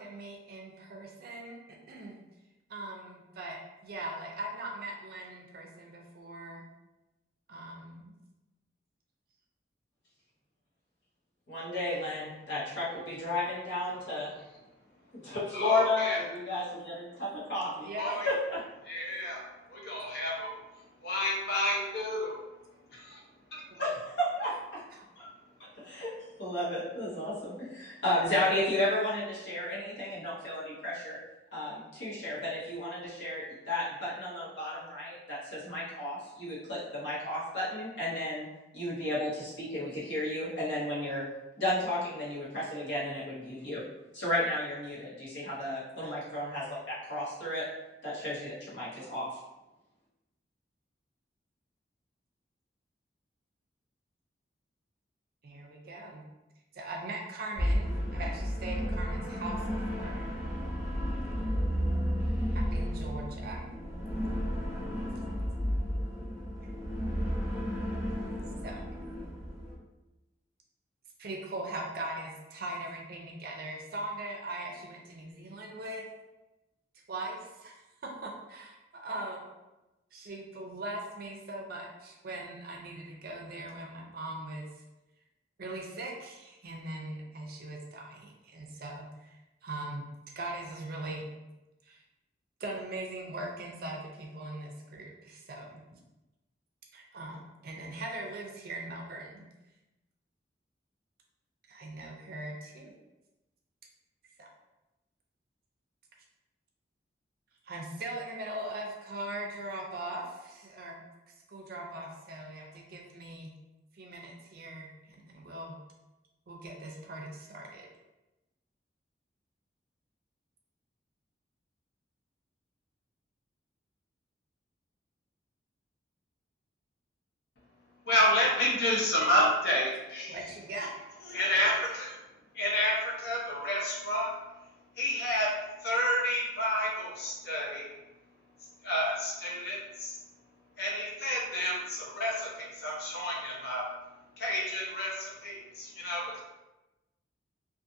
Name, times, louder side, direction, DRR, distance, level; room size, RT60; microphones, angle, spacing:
voice 1, 0.0-1.5 1.9-2.2 2.7-6.6 7.5-8.1 17.8-18.2 23.7-23.8 24.9-25.1 55.4-56.2 56.7-59.6 59.9-60.3 62.5-63.7 68.6-68.8 71.2-76.1 77.1-79.4 80.1-84.7 85.6-89.3 89.6-90.1 90.4-91.3 91.9-92.0 92.6-95.8 96.9-99.4 101.7-102.9 104.4-104.5 107.6-111.0 111.5-113.5 114.0-115.8 116.5-117.9 130.3-130.9, right 2 dB, 55° right, 0 dB, 0.4 m, -40 dB
voice 2, 11.5-14.3 15.1-17.9 18.2-18.6 23.8-24.8 25.2-25.3 25.8-26.1 26.4-31.2 31.5-38.5 38.7-41.3 41.6-43.8 44.1-47.6 48.0-49.3, left 1 dB, 90° left, -8 dB, 1.1 m, -33 dB
voice 3, 15.5-16.2 18.0-18.3 18.8-20.6 21.0-22.4 22.9-23.2 23.5-23.6 128.1-130.4 130.7-130.9 131.2-132.2 132.5-134.4 134.9-137.9 138.8-140.2 140.8-143.9 144.4-146.4, left 1 dB, 60° left, -3 dB, 0.7 m, -30 dB
sound 1, 57.6-69.7, equal, 10° right, 0.9 m, -32 dB
2.5 x 2.4 x 2.6 m, 1.0 s
head